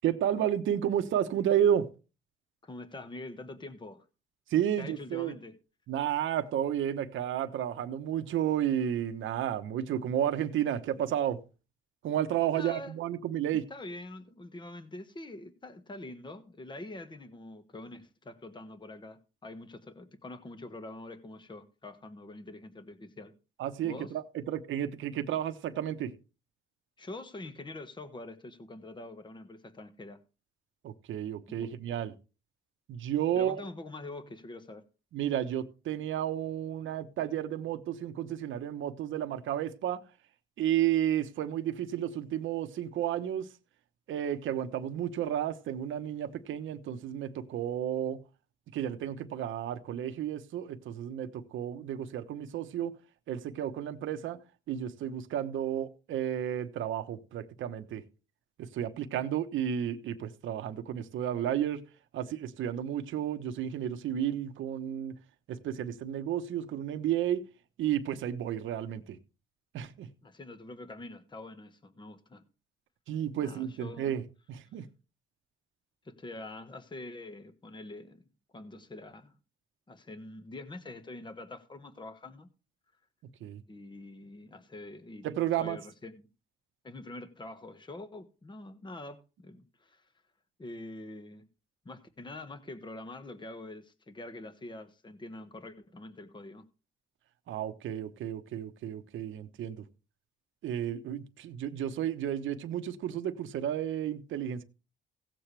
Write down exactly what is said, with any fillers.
¿Qué tal, Valentín? ¿Cómo estás? ¿Cómo te ha ido? ¿Cómo estás, Miguel? Tanto tiempo. ¿Qué Sí, has yo hecho sé. últimamente? Nada, todo bien acá, trabajando mucho y nada, mucho. ¿Cómo va Argentina? ¿Qué ha pasado? ¿Cómo va el trabajo allá? Nada, ¿Cómo van con mi ley? está bien ult- últimamente. Sí, está, está lindo. La I A tiene como que aún está explotando por acá. Hay muchos, te- conozco muchos programadores como yo trabajando con inteligencia artificial. Ah, sí, ¿en qué, ¿Vos? tra- en tra- en qué- qué trabajas exactamente? Yo soy ingeniero de software, estoy subcontratado para una empresa extranjera. Ok, ok, Vo- genial. Pero Yo, contame un poco más de vos que yo quiero saber. mira, yo tenía un taller de motos y un concesionario de motos de la marca Vespa y fue muy difícil los últimos cinco años eh, que aguantamos mucho a ras. Tengo una niña pequeña, entonces me tocó que ya le tengo que pagar colegio y esto, entonces me tocó negociar con mi socio, él se quedó con la empresa y yo estoy buscando eh, trabajo prácticamente. Estoy aplicando y, y pues trabajando con esto de Outlier así, estudiando mucho. Yo soy ingeniero civil con especialista en negocios, con un M B A y pues ahí voy realmente. Haciendo tu propio camino, está bueno eso, me gusta. Y pues lo Nada, yo, intenté. yo estoy a- hace, ponele, ¿cuánto será? Hace diez meses estoy en la plataforma trabajando. Ok. y hace ¿Qué y estoy programas? recién. Es mi primer trabajo. Yo, no, nada. Eh, más que nada, más que programar, lo que hago es chequear que las I As entiendan correctamente el código. Ah, ok, ok, ok, ok, ok, entiendo. Eh, uy, yo, yo soy, yo, he yo he hecho muchos cursos de Coursera de inteligencia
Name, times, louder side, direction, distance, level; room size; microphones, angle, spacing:
voice 1, 0.0-1.9 4.5-5.3 5.9-11.4 12.0-13.6 23.6-26.1 30.8-32.1 32.9-33.6 35.1-40.0 40.6-43.5 44.1-48.2 48.7-53.0 53.3-54.4 54.7-58.0 58.6-61.8 62.1-65.2 65.5-67.4 67.8-69.2 69.7-70.1 73.1-74.2 74.5-74.9 83.4-83.6 85.2-85.8 97.5-99.8 100.6-104.6, right 10 dB, 75° right, 1.1 m, -32 dB
voice 2, 2.6-4.0 4.8-5.5 12.5-12.9 13.7-23.4 23.8-24.1 27.0-30.2 31.5-31.7 33.3-34.8 70.2-72.4 73.4-74.1 76.0-78.3 78.5-79.3 79.9-82.5 83.7-85.3 85.6-86.3 86.8-90.1 90.6-91.5 91.8-96.7, left 2 dB, 25° left, 1.4 m, -45 dB
17.0 x 7.6 x 3.3 m
cardioid pair, 90°, 20 cm